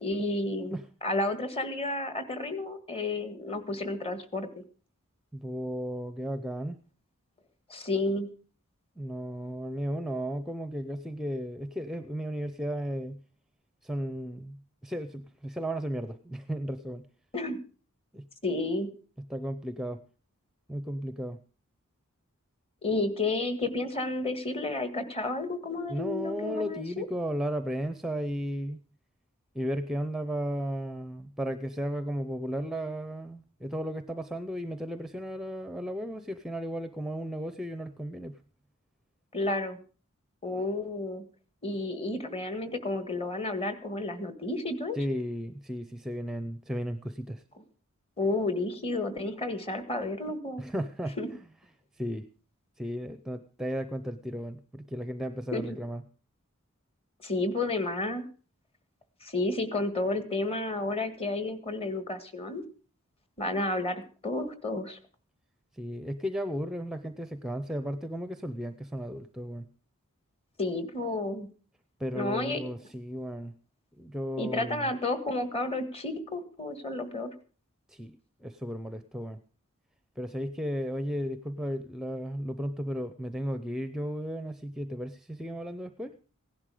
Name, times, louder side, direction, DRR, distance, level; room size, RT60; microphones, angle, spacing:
voice 1, 0.0-4.6 7.7-8.3 17.3-17.6 18.4-18.9 22.8-27.1 39.3-39.8 40.4-41.2 41.6-45.0 48.2-50.6 51.2-51.3 55.5-55.8 57.2-58.2 59.2-62.6 63.4-65.0 70.6-71.5 72.1-72.6 74.4-77.3, left 2 dB, 25° left, 9 dB, 1.8 m, -31 dB
voice 2, 5.3-6.8 9.0-13.2 13.8-17.0 18.1-18.3 19.3-20.0 20.7-21.4 25.9-28.8 29.5-38.4 45.0-47.4 50.6-51.4 52.0-52.3 52.8-56.0 65.7-69.7 72.0-73.5 74.0-74.9 77.9-79.4 80.2-86.2, equal, ahead, 10 dB, 0.6 m, -34 dB
16.5 x 11.5 x 4.9 m, 0.39 s
head